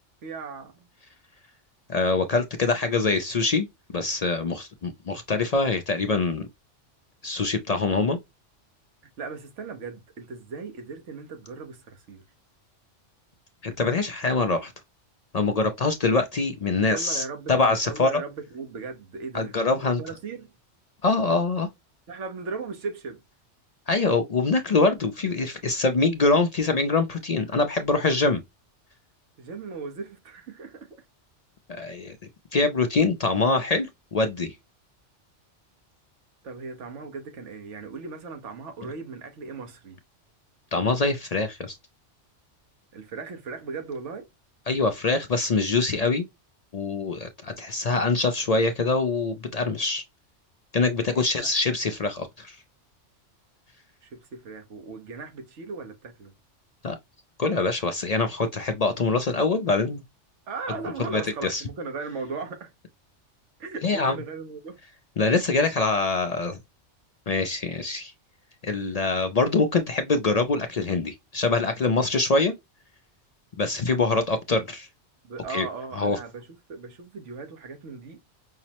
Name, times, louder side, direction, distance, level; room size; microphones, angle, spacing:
voice 1, 0.2-0.9 9.2-12.2 16.9-19.5 20.0-20.5 22.1-23.2 29.4-31.0 36.4-40.0 42.9-44.3 51.0-51.5 54.0-56.3 60.5-62.7 63.6-64.8 75.2-78.2, right 4 dB, 80° right, 1.2 m, -37 dB
voice 2, 1.9-3.7 3.9-6.5 7.2-8.2 13.6-14.7 15.3-18.2 19.3-20.0 21.0-21.7 23.9-28.4 31.7-32.2 32.5-34.6 40.7-41.8 44.7-46.2 46.7-50.0 50.7-52.6 56.8-57.0 57.4-60.0 61.1-61.6 63.8-64.1 65.2-66.6 67.3-68.1 68.6-72.5 73.6-74.9 75.5-75.7 76.0-76.2, left 3 dB, 50° left, 0.4 m, -24 dB
5.5 x 2.0 x 2.8 m
omnidirectional pair, 1.2 m